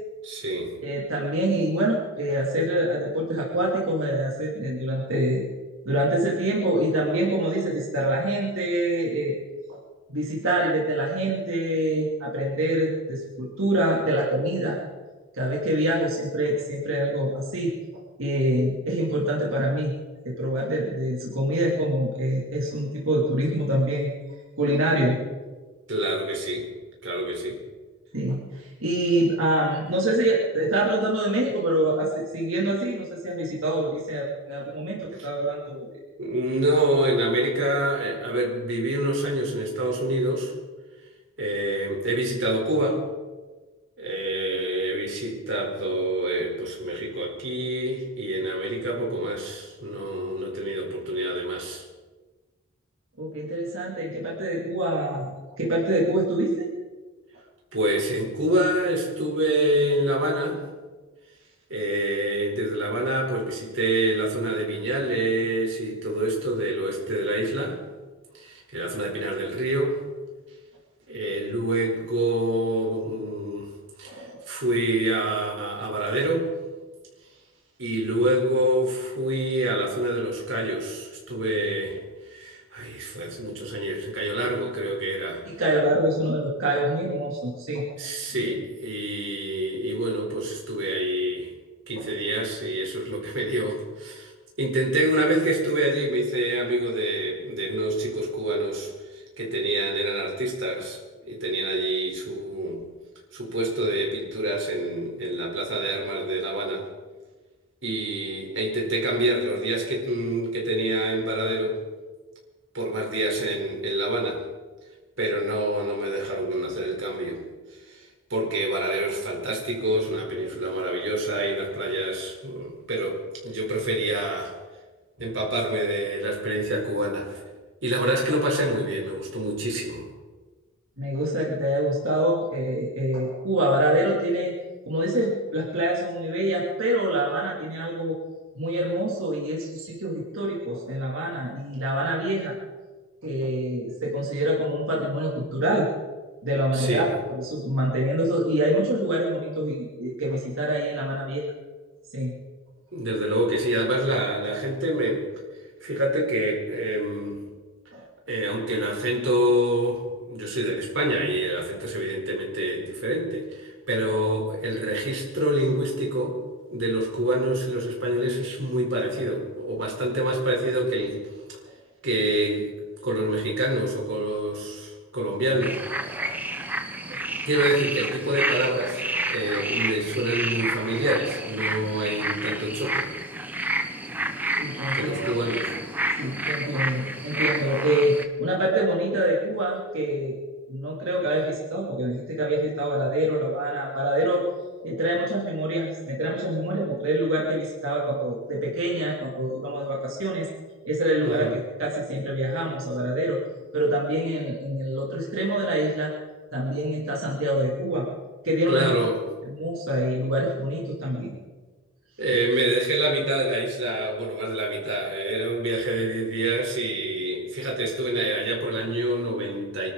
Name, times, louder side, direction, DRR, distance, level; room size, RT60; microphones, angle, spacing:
voice 1, 0.2-0.7 25.9-26.7 27.0-27.6 35.8-40.5 41.4-43.0 44.0-51.8 57.7-60.6 61.7-67.8 68.4-70.0 71.1-73.7 74.0-76.5 77.8-82.0 82.3-85.4 88.0-91.5 91.9-94.3 94.6-98.9 99.4-101.0 101.2-102.9 103.3-106.9 107.8-111.8 112.7-114.4 115.2-117.4 117.9-118.0 118.3-124.5 125.2-127.4 127.8-130.1 146.7-147.1 152.9-155.2 155.8-157.4 158.3-166.4 166.7-171.3 172.0-172.7 173.0-175.8 177.5-179.0 179.3-183.1 184.9-185.8 201.2-201.6 208.7-209.3 212.2-219.9, right 1 dB, 65° right, -1 dB, 4.4 m, -26 dB
voice 2, 0.8-5.4 5.8-9.3 9.7-9.8 10.1-14.8 15.3-17.7 18.2-19.9 20.2-24.1 24.6-25.2 28.1-35.9 36.5-36.6 53.2-55.3 55.6-56.7 74.1-74.3 85.6-87.8 88.3-88.4 131.0-134.5 134.9-138.2 138.5-142.5 143.2-145.9 146.4-151.5 152.1-152.3 157.9-158.0 184.6-185.2 186.2-190.3 190.7-194.4 194.8-200.5 200.8-203.4 203.7-206.1 206.5-208.0 208.4-208.9 209.4-211.3, right 1 dB, 90° right, -4 dB, 3.3 m, -25 dB
sound 1, 175.6-188.3, right 1 dB, 10° right, 0.9 m, -29 dB
26.0 x 13.0 x 4.1 m, 1.3 s
head